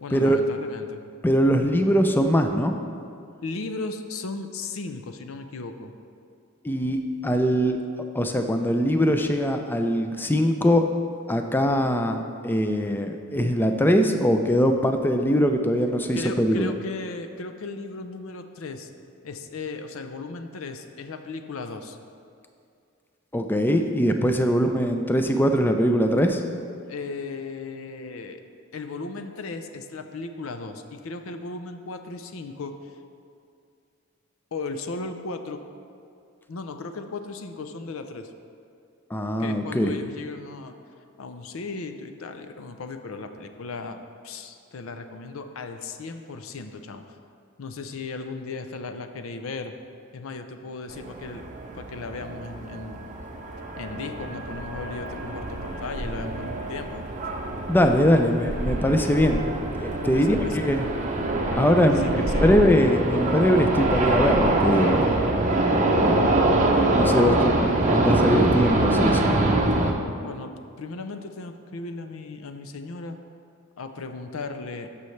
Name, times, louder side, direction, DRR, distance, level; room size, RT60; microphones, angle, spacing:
voice 1, 0.0-1.0 3.4-5.9 16.1-18.9 19.2-22.0 26.9-28.4 28.7-32.9 34.5-35.6 36.5-38.3 39.4-40.7 41.2-47.2 47.6-49.7 50.1-53.1 53.8-57.1 60.0-60.6 61.9-62.6 67.3-67.5 70.2-70.5 70.8-73.2 73.8-74.9, left 3 dB, 65° left, 7 dB, 0.5 m, -36 dB
voice 2, 1.2-2.7 6.6-7.8 8.1-10.9 11.3-16.7 23.3-26.4 39.1-39.9 57.7-59.4 59.8-60.8 61.6-65.1 66.9-69.3, equal, 10° left, 5 dB, 0.4 m, -22 dB
sound 1, 50.9-69.9, right 2 dB, 35° right, 0.7 m, -24 dB
13.5 x 5.5 x 3.2 m, 2.4 s
head